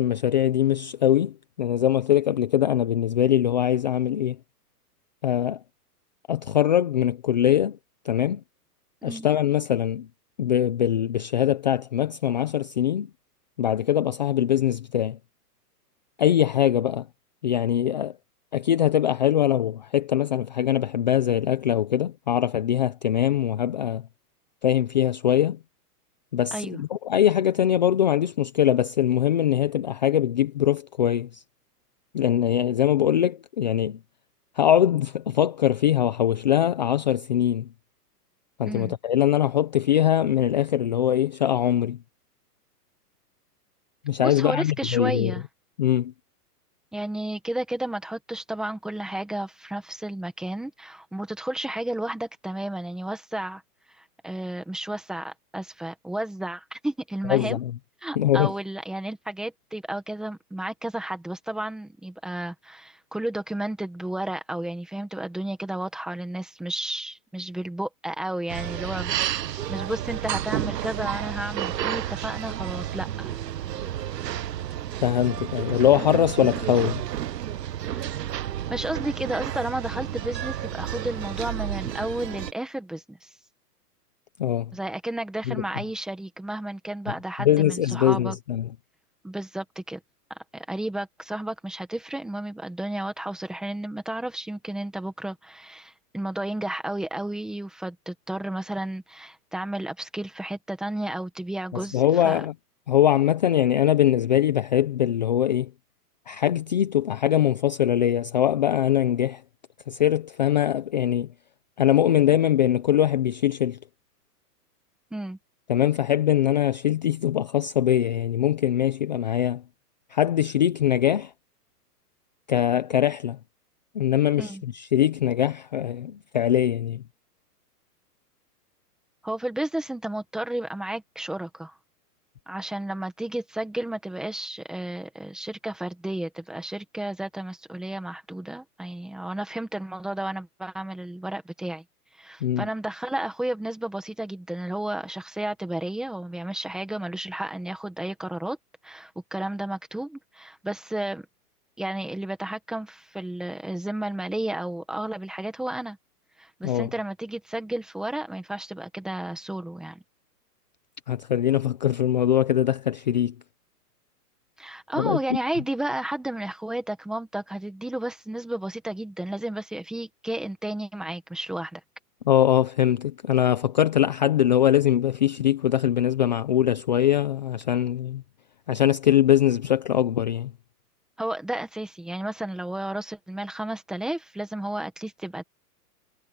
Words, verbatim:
المشاريع دي مش قوي، لأن زي ما قلت لك قبل كده أنا بالنسبة لي اللي هو عايز أعمل إيه، آه، أتخرج من الكلية تمام، مم. أشتغل مثلا ب- بال- بالشهادة بتاعتي ماكسيمم عشر سنين، بعد كده أبقى صاحب البيزنس بتاعي. أي حاجة بقى يعني، آه، أكيد هتبقى حلوة لو حتة مثلا في حاجة أنا بحبها زي الأكل أو كده، هعرف أديها اهتمام وهبقى فاهم فيها شوية. بس ايوه. أي حاجة تانية برضو ما عنديش مشكلة، بس المهم إن هي تبقى حاجة بتجيب بروفيت كويس. لأن يعني زي ما بقولك يعني هقعد أفكر فيها وأحوش لها عشر سنين، فأنت امم. متخيلة إن أنا أحط فيها من الآخر اللي هو إيه شقة عمري. مش عايز بص، بقى هو أعمل ريسك زي. شوية. مم. يعني كده كده ما تحطش طبعا كل حاجة في نفس المكان، وما تدخلش حاجة لوحدك تماما. يعني وسع، آه، مش وسع، اسفة، وزع وزع. المهام. او ال... يعني الحاجات يبقى كذا معاك كذا حد، بس طبعا يبقى كله documented بورق، او يعني فاهم، تبقى الدنيا كده واضحة للناس، مش مش بالبق قوي، يعني اللي هو مش بص انت هتعمل كذا انا هعمل ايه اتفقنا خلاص، لا. فهمتك، أيوة اللي هو حرص ولا تخوف. مش قصدي كده، قصدي طالما دخلت بيزنس يبقى خد الموضوع من الاول للاخر بيزنس. اه. زي اكنك داخل مع اي شريك مهما كان بقى، ده حد بزنس من از صحابك. بزنس يعني. بالظبط كده. قريبك صاحبك مش هتفرق، المهم يبقى الدنيا واضحة وصريحة، لان ما تعرفش يمكن انت بكرة الموضوع ينجح قوي قوي، فتضطر مثلا تعمل ابسكيل في حتة تانية او تبيع بس جزء ف هو هو عامة يعني أنا بالنسبة لي بحب اللي هو إيه، حاجتي تبقى حاجة منفصلة ليا، سواء بقى أنا نجحت خسرت، فاهمة يعني. أنا مؤمن دايما بإن كل واحد بيشيل شيلته. مم. تمام، فأحب إن أنا شيلتي تبقى خاصة بيا، يعني ممكن ماشي يبقى معايا حد شريك نجاح ك... كرحلة، إنما مش مم. مش شريك نجاح آه، فعليا يعني. هو في البيزنس انت مضطر يبقى معاك شركاء، عشان لما تيجي تسجل ما تبقاش آه، آه، شركة فردية، تبقى شركة ذات مسؤولية محدودة. يعني هو أنا فهمت الموضوع ده وأنا بعمل الورق بتاعي. مم. فأنا مدخلة أخويا بنسبة بسيطة جدا، اللي هو شخصية اعتبارية، هو ما بيعملش حاجة، ملوش الحق إن ياخد أي قرارات، والكلام ده مكتوب. بس آه، يعني اللي بيتحكم في ال- الذمة المالية أو أغلب الحاجات هو أنا. بس أنت اه، لما تيجي تسجل في ورق ما ينفعش تبقى كده سولو يعني. هتخليني أفكر في الموضوع كده، أدخل شريك. طب اه، يعني أكيد. عادي بقى، حد من اخواتك مامتك هتديله بس نسبة بسيطة جدا، لازم بس يبقى فيه كائن تاني معاك مش لوحدك. اه اه فهمتك، انا فكرت لا حد اللي هو لازم يبقى فيه شريك وداخل بنسبة معقولة شوية، عشان عشان اسكيل البيزنس بشكل اكبر يعني. هو ده اساسي، يعني مثلا لو هو راس المال خمس تلاف، لازم هو اتليست يبقى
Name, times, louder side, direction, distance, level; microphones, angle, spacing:
voice 1, 0.0-4.4 5.2-5.6 6.3-7.8 8.0-8.4 9.0-10.1 10.4-13.1 13.6-15.2 16.2-17.1 17.4-18.1 18.5-24.0 24.6-25.6 26.3-31.4 32.1-34.0 34.6-37.7 38.6-42.0 44.0-45.3 45.8-46.1 57.3-57.7 58.2-58.5 75.0-77.0 84.4-84.7 85.5-85.6 87.4-88.7 101.7-102.5 102.9-105.7 106.3-109.4 109.9-111.3 111.8-113.8 115.7-119.6 120.1-121.3 122.5-123.4 123.9-127.0 142.4-142.7 156.6-156.9 161.1-163.3 165.0-165.2 172.3-178.2 178.7-180.5, left 11 dB, 30° left, 0.6 m, -22 dB
voice 2, 26.5-26.8 38.6-39.0 44.2-45.4 46.9-53.6 54.0-57.6 58.0-69.1 69.5-73.4 77.9-78.3 78.7-83.3 84.7-88.4 89.2-90.0 90.3-102.4 115.1-115.4 124.4-124.6 129.2-131.8 132.5-141.8 142.2-148.6 148.8-151.3 151.8-156.0 156.4-160.0 164.6-171.8 181.2-185.4, right 1 dB, ahead, 1.0 m, -32 dB
sound 1, 68.5-82.5, right 11 dB, 85° right, 1.2 m, -31 dB
hypercardioid pair, 175°, 48 cm